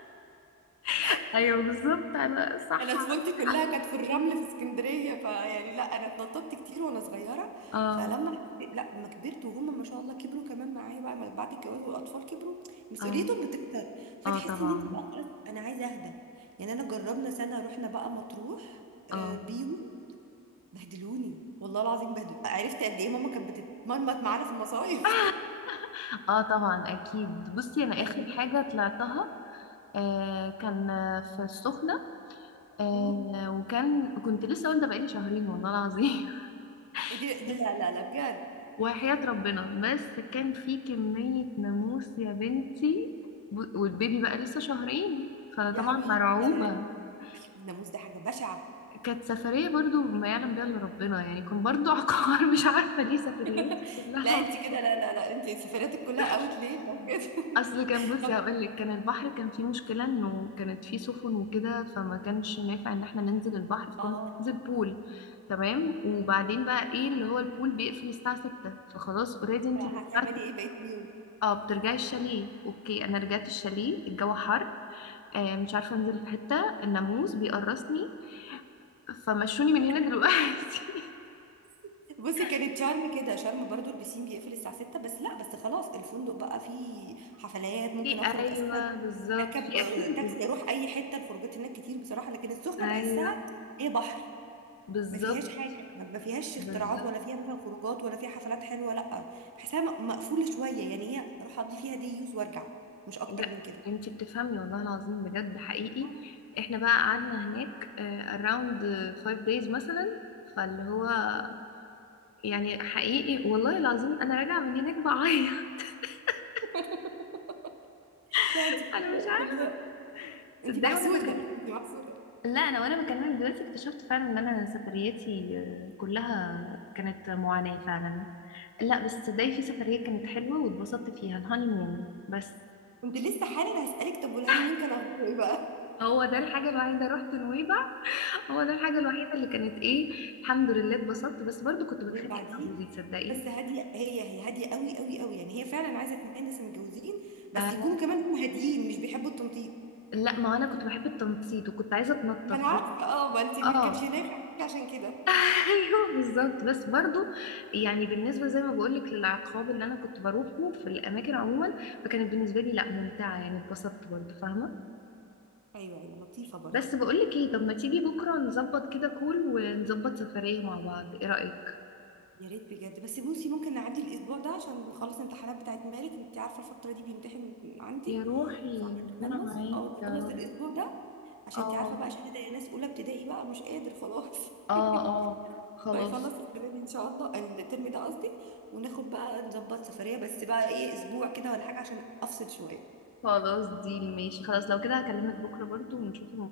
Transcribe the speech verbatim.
أيوه بالضبط، أنا صح انا طفولتي عندِك كلها حق. كانت في الرمل في اسكندريه، فيعني لا انا اتنططت كتير وانا صغيره. آه. فلما لا لما كبرت وهم ما شاء الله كبروا كمان معايا بقى بعد الجواز والاطفال كبروا، آه. مسؤوليتهم بتكتر. آه فتحسي ان انت بقى طبعًا. خلاص انا عايزه اهدى. يعني انا جربنا سنه رحنا بقى مطروح آه، آه. بيهم، بهدلوني والله العظيم بهدلوني. عرفت قد ايه ماما كانت بتتمرمط معانا في المصايف. آه طبعًا أكيد. بُصّي أنا آخر حاجة طلعتها آآ كان في السخنة، آآ وكان كنت لسه والدة بقى لي شهرين والله العظيم. دي دي لا لا لا بجد. وحياة ربنا، بس كان في كمية ناموس يا بنتي، ب والبيبي بقى لسه شهرين، فأنا يا طبعًا لهوي لا لا لا، مرعوبة. الناموس ده حاجه بشعه. كانت سفرية برضه ما يعلم بيها إلا ربنا، يعني كان برضه عقار مش عارفة ليه سفرياتي لا كلها. انت كده لا لا لا، انت سفرياتك كلها اوت ليه لو كده. أصل كان بُصّي طب هاقول لِك، كان البحر كان فيه مشكلة إنه كانت في سفن وكده، فما كانش نافع إن إحنا ننزل البحر، فكنا بننزل اه pool تمام، وبعدين بقى إيه، اللي هو الpool بيقفل الساعة ستة فخلاص already أنتِ هتعملي بترجعي. ايه بقيت اليوم؟ آه، بترجعي الشاليه، أوكي، أنا رجعت الشاليه، الجو حَر، آآ مش عارفة أنزل في حتة، الناموس بيقرصني، فمشّوني من هنا دلوقتي. بصي كانت شرم كده، شرم برضو البسين بيقفل الساعة ستة، بس لا بس خلاص الفندق بقى فيه حفلات، ممكن اخرج اساسا أيوه بالضبط، اركب في تاكسي أكيد. اروح اي حتة. الخروجات هناك كتير بصراحة، لكن السخنة أيوه، بحسها هي بحر، ما فيهاش بالضبط، حاجة، ما ما فيهاش اختراعات ولا بالضبط. فيها مثلا خروجات ولا فيها حفلات حلوة. لا بحسها م- مقفولة شوية، يعني هي اروح اقضي فيها دي يوز وارجع، مش اكتر من لأ، كده. أنتِ بتفهمي والله العظيم بجد حقيقي. إحنا بقى قعدنا هناك آآ around five days مثلًا، فاللي هو يعني حقيقي والله العظيم أنا راجعة من هناك باعيط. لا انت أنا مش عارفة، كلنا، انت تصدقي وأنا محسودة، باكلمِك، انت محسودة. لأ أنا وأنا باكلمِك دلوقتي اكتشفت فعلًا إن أنا سفرياتي آه، كلها كانت معاناة فعلًا. لأ بس تصدقي في سفرية كانت حلوة واتبسطت فيها الهانيمون بس. كنت لسه حالا هسألك، طب والهاني مون كان اخباره ايه بقى؟ هو ده الحاجة الوحيدة، رُحت نويبع، هو ده الحاجة الوحيدة اللي كانت إيه، الحمد لله اتبسطت، بس برضه كنت باتخانق مع جوزي وبعدين بس تصدقي؟ هادية، هي هي هادية قوي قوي قوي، يعني هي فعلا عايزة اتنين ناس متجوزين بس آآ يكونوا كمان هم هاديين مش بيحبوا التنطيط. لأ، ما هو أنا كنت باحب التنطيط وكنت عايزة ما أتنطط انا بس. عارفة اه، ما انت ما كانش آه. هناك عشان كده. أيوه بالضبط، بس برضه يعني بالنسبة زي ما باقول لِك للعقاب اللي أنا كنت باروحه في الأماكن عمومًا، فكانت بالنسبة لي لأ ممتعة يعني اتبسطت برضه فاهمة؟ ايوه ايوه لطيفة برضو. بس باقول لِك إيه، طب ما تيجي بكرة نضبّط كده call ونضبّط سفرية مع بعض، إيه رأيك؟ يا ريت بجد، بس بصي ممكن نعدي الاسبوع ده عشان خلاص الامتحانات بتاعت مالك، انت عارفة الفترة دي بيمتحن يا عندي، روحي أنا فهنخلص او معاكِ نخلص أهو. الاسبوع ده عشان انت عارفة بقى آه. شهادة يا ناس اولى ابتدائي بقى مش قادر خلاص. آه، آه، خلاص. فيخلص السنه دي ان شاء الله، الترم ده قصدي، وناخد بقى نظبط سفريه، بس بقى ايه اسبوع كده ولا حاجه عشان افصل شويه. خلاص deal ماشي، خلاص لو كده هاكلمِك بكرة برضه ونشوف الم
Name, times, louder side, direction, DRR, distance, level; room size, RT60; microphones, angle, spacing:
voice 1, 0.8-3.6 7.7-8.1 13.0-13.3 14.2-15.0 19.1-19.4 25.0-25.3 25.7-29.6 29.9-32.0 32.8-36.5 36.9-37.6 38.8-43.1 43.5-46.9 47.2-47.4 49.0-53.7 54.1-54.4 56.2-56.4 56.9-57.1 57.6-70.3 71.4-78.6 79.1-81.1 82.4-82.5 88.0-90.3 92.8-93.4 94.9-95.4 96.6-97.1 103.3-103.5 103.9-110.2 110.6-111.5 112.4-116.6 118.3-119.7 120.2-120.4 120.7-121.4 122.4-132.5 134.5-134.7 136.0-143.4 147.6-147.9 150.1-152.8 153.6-154.0 155.3-164.7 166.7-171.8 178.1-180.4 181.5-182.0 184.7-185.4 185.8-186.2 193.2-196.5, left 6 dB, 85° left, 12 dB, 0.4 m, -30 dB
voice 2, 2.8-8.3 8.7-12.6 12.9-16.1 16.6-18.8 19.1-19.9 20.7-25.0 27.9-28.3 32.9-33.2 37.1-38.4 45.7-46.7 47.4-48.6 53.7-57.6 57.9-58.3 64.0-64.6 69.8-71.1 82.2-88.8 89.4-93.4 93.8-94.2 95.1-99.2 99.6-102.7 103.1-103.7 106.0-106.3 116.7-117.6 118.5-118.8 119.0-119.7 120.6-121.4 121.7-122.1 133.0-135.6 138.9-139.1 142.1-142.7 143.3-147.2 147.5-149.7 152.4-154.3 154.6-155.1 165.7-166.8 172.4-176.5 176.8-178.1 179.2-180.9 181.5-184.5 185.9-188.3 188.7-192.8, right 4 dB, 80° right, 8 dB, 0.6 m, -34 dB
9.6 x 5.9 x 6.5 m, 2.7 s
head